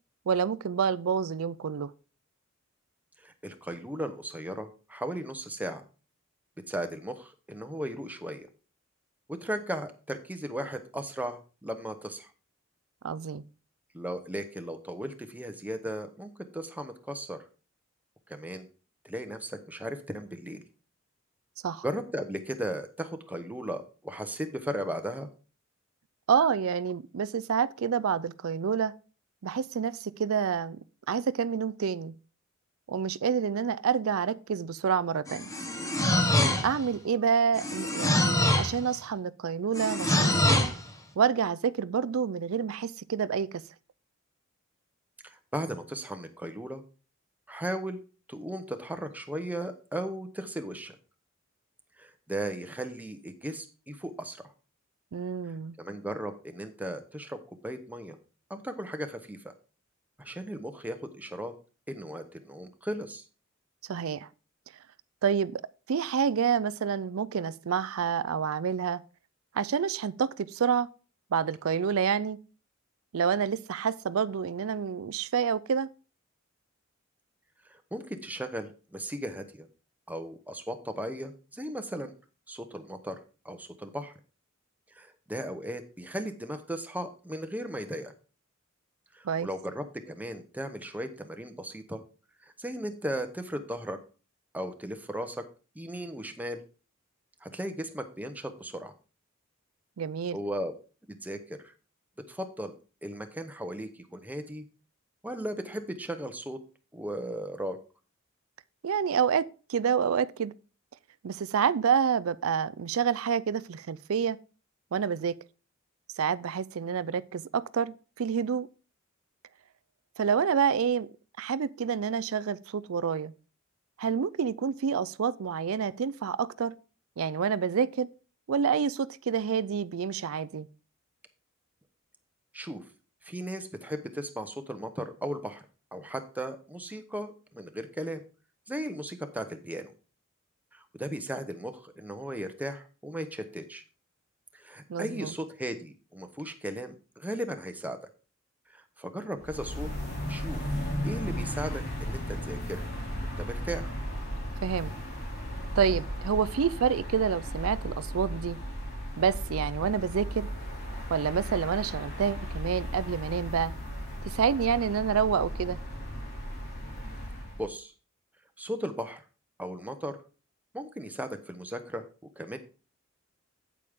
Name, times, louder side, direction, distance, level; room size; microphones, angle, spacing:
voice 1, 0.3-1.9 13.0-13.4 21.6-21.8 26.3-28.9 29.4-30.8 31.1-32.2 32.9-35.5 36.6-40.3 41.2-43.6 55.1-55.8 63.9-64.3 65.2-65.6 65.9-69.0 69.5-70.9 71.3-72.4 73.1-75.9 89.2-89.5 100.0-100.4 108.8-110.5 111.2-114.4 114.9-115.4 116.2-118.7 120.2-121.1 121.4-123.3 124.0-126.7 127.2-128.1 128.5-130.7 144.9-145.3 154.6-154.9 155.8-158.6 159.2-160.5 161.1-163.7 164.3-165.8, right 7 dB, 90° right, 0.4 m, -28 dB
voice 2, 3.2-5.8 6.7-8.5 9.3-12.3 13.9-17.4 18.3-18.7 19.0-20.6 21.8-25.3 45.2-46.8 47.5-48.0 48.3-51.0 52.0-54.4 55.8-58.2 58.5-59.5 60.2-61.5 61.9-63.2 77.7-79.7 80.1-82.1 82.5-83.2 83.4-84.1 84.9-88.1 89.1-92.0 92.4-94.0 94.5-95.4 95.7-96.6 97.4-98.9 100.3-100.7 101.1-101.7 102.3-102.7 103.0-104.6 105.2-106.6 106.9-107.8 132.5-132.8 133.2-135.6 135.9-138.2 138.7-139.9 140.7-143.8 144.5-148.0 148.7-149.9 150.2-150.6 151.0-152.9 153.2-153.9 167.5-167.9 168.6-169.2 169.6-170.2 170.7-172.0 172.4-172.6, right 1 dB, 10° right, 0.9 m, -36 dB
sound 1, 35.3-36.9 37.5-38.8 39.7-40.8, left 1 dB, 15° left, 1.2 m, -25 dB
sound 2, 149.4-167.7, equal, 50° left, 2.6 m, -36 dB
8.5 x 8.3 x 3.6 m
head